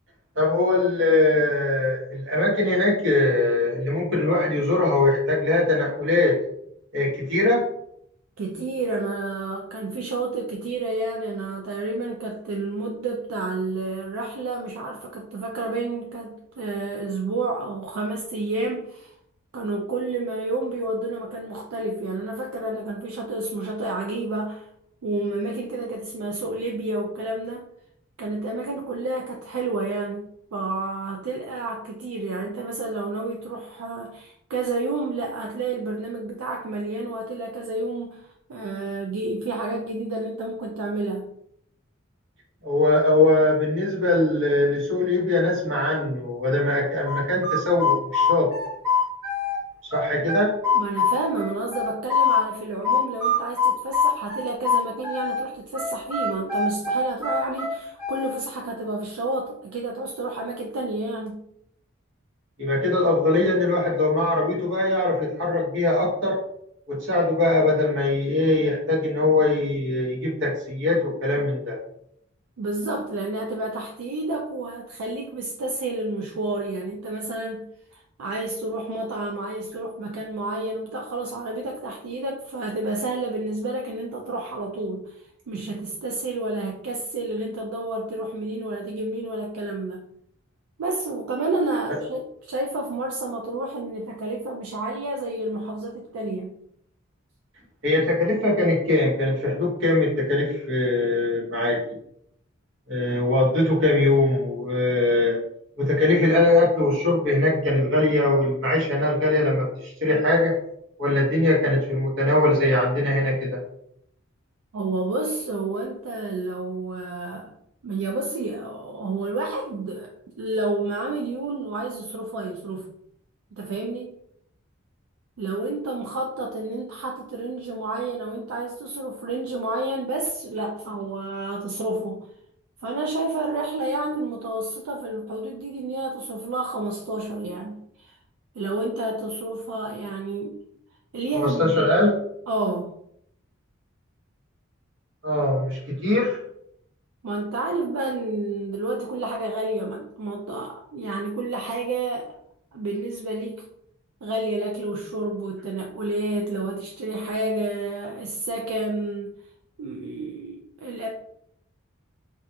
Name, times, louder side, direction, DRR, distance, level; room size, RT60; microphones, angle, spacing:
voice 1, 0.3-6.4 6.9-7.6 42.6-48.5 49.9-50.6 62.6-66.4 66.9-71.8 91.9-92.0 97.8-101.8 102.9-105.4 105.8-110.5 111.0-113.6 141.3-142.1 145.2-146.4, left 2 dB, 65° right, -3 dB, 1.0 m, -21 dB
voice 2, 8.4-19.1 19.5-24.7 25.0-27.6 28.2-41.3 50.7-61.4 72.6-85.1 85.5-90.0 90.8-96.5 114.7-117.5 117.8-120.1 120.4-122.9 123.6-124.1 125.4-132.3 132.8-138.2 138.6-140.6 141.1-141.7 142.5-142.9 147.2-152.3 152.7-153.6 154.2-159.3 159.8-161.1, right 2 dB, 90° right, 1 dB, 0.4 m, -30 dB
sound 1, 47.1-49.6 49.9-52.4 52.8-55.4 55.7-58.4, left 4 dB, 15° right, 1.1 m, -23 dB
2.7 x 2.4 x 2.2 m, 0.71 s
head